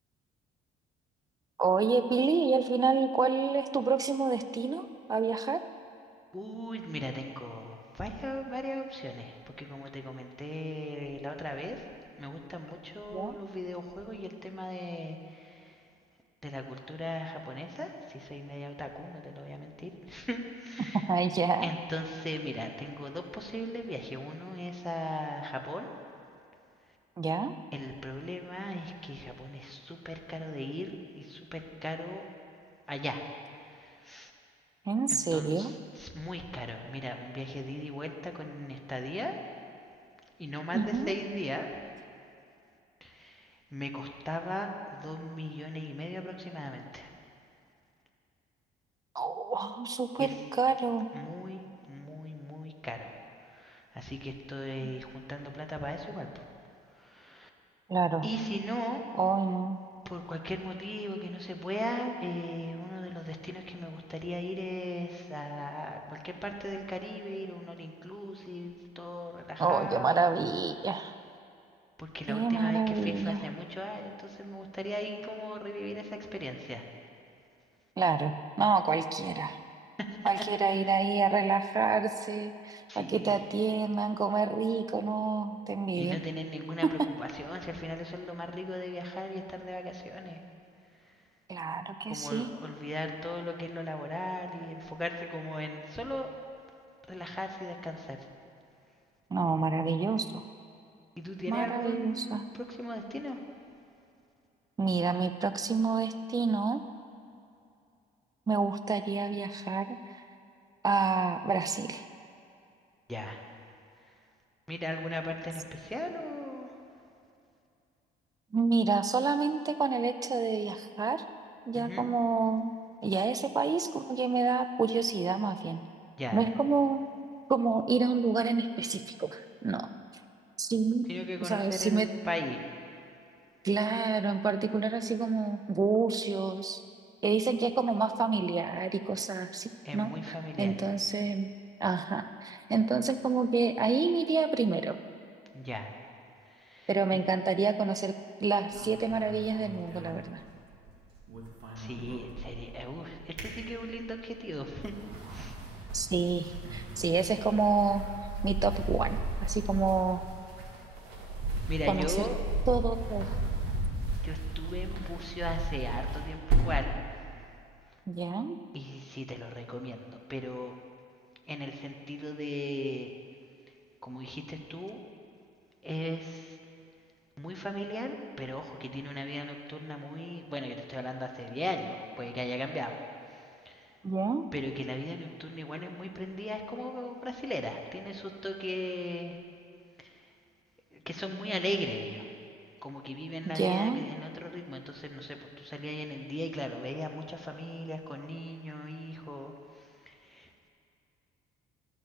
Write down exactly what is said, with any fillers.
Oye, Pili, ¿y al final cuál es tu próximo destino a viajar? Uy, mira, tengo varias, varias opciones, porque como te comenté la otra vez, me gustan mucho ¿Ya? los videojuegos y el tema de, de la cultura japonesa. Si soy media otaku, no te lo voy a mentir. Ah, ya. Entonces, mira, tengo dos posibles viajes. Uno es a Japón. ¿Ya? El problema es que Japón es súper caro de ir y súper caro allá. ¿En serio? Entonces, es muy caro. Mira, un viaje de ida y vuelta con estadía y no más de Ujú. seis días me costaba dos millones y medio aproximadamente. Oh, Es súper caro. muy, muy, muy caro. Así que estoy juntando plata para eso igual, po. Claro. Y si no, Ay, no. por cualquier motivo que no se pueda, eh, uno de los destinos que me gustaría ir es a cualquier parte del Caribe, ir a un all inclusive, todo Oh, qué relajado. maravilla. Porque Qué la última vez que fui fue maravilla. hace muchos años, entonces me gustaría ir como revivir esa experiencia. Claro. No, cualquiera. Cualquiera ir ahí a relajarse, a que te Sí. atiendan, comer rico, no, te Y no envidio. tener ninguna preocupación, si al final eso es lo más rico de viajar y estar de vacaciones. Claro que Como ol- sí. olvidar todo lo que es lo laboral y enfocarse como en solo relajarse y descansar. No, maravilloso. ¿Y tú tienes Maravilloso. algún próximo destino? Mira, mi próximo destino, me gustaría viajar a Brasil. Ya. ¿Mira alguna parte en especial o...? Mira, solamente con el hecho de viajar, ya Ujú. como, ya ese país como que me da curiosidad más bien. Ya. No es como, como ir a un lugar en específico, no. Sino Sí, que o sea, conocer si el me, país. claro, en particular así como Bucios, que dicen que es como más familiar y cosas así, Es ¿no? muy familiar. Entonces, ajá. Entonces como que ahí me iría primero, Ya. pero me En- encantaría conocer las siete maravillas del mundo, la verdad. Sí, en serio. eh, uf, este sí que es un lindo objetivo. Sí, sí, ese es como mi top one, así como Mira, conocer yo, todo, todo. yo estuve en buceo hace harto tiempo igual. ¿Ya? Y sí te lo recomiendo. Pero en el sentido de, como dijiste tú, es muy familiar, pero ojo que tiene una vida nocturna muy... Bueno, yo te estoy hablando hace diez años, puede que haya cambiado. ¿Ya? Pero que la vida nocturna igual es muy prendida, es como brasilera. Tiene sus toques que son muy alegres ellos. Como que viven la vida ¿Ya? en otro ritmo. Entonces, no sé, pues tú salías ahí en el día y claro, veías muchas familias con niños, hijos.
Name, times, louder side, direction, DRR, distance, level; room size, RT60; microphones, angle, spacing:
voice 1, 1.6-5.6 13.1-13.4 20.9-21.7 27.2-27.5 34.9-35.7 40.7-41.1 49.1-51.1 54.8-54.9 57.9-58.3 59.2-59.8 69.6-71.1 72.3-73.4 78.0-79.6 80.2-86.2 86.8-86.9 91.5-92.5 99.3-100.4 101.5-102.4 104.8-106.8 108.5-110.2 110.8-112.0 118.5-121.2 121.7-122.7 123.0-125.8 126.3-127.0 127.5-129.9 130.6-131.1 131.4-132.1 133.6-136.8 137.2-141.5 141.8-145.0 146.9-148.1 148.4-150.4 155.9-158.0 158.4-160.2 161.9-162.3 162.7-163.4 168.1-168.6 184.0-184.4 193.4-194.0, right 4 dB, 20° right, 11 dB, 0.5 m, -29 dB
voice 2, 6.3-11.8 12.2-15.7 16.4-21.1 21.6-25.9 27.7-32.3 32.9-33.2 33.6-34.3 35.1-39.4 40.4-41.7 43.0-47.1 50.2-50.4 51.1-53.1 53.5-56.4 57.0-57.5 58.2-59.0 60.0-70.3 72.0-76.9 80.0-80.4 80.8-80.9 82.9-83.4 86.0-90.4 92.1-96.3 97.1-98.2 101.2-103.4 113.1-113.4 114.7-116.8 121.7-122.1 126.2-126.4 131.1-132.7 139.8-140.7 145.5-145.9 146.5-147.2 151.8-154.9 155.3-155.6 161.7-162.4 164.2-166.9 168.7-170.8 171.5-173.1 174.0-175.0 175.8-176.6 177.4-182.9 183.3-183.9 184.5-189.4 190.0-190.3 190.9-192.3 192.8-200.5, left 1 dB, ahead, 2 dB, 1.0 m, -38 dB
sound 1, 148.7-150.9 151.2-152.8 153.1-154.2 154.7-166.9, right 2 dB, 75° right, 2.0 m, -34 dB
13.0 x 4.6 x 6.7 m, 2.6 s
cardioid pair, 110°, 17 cm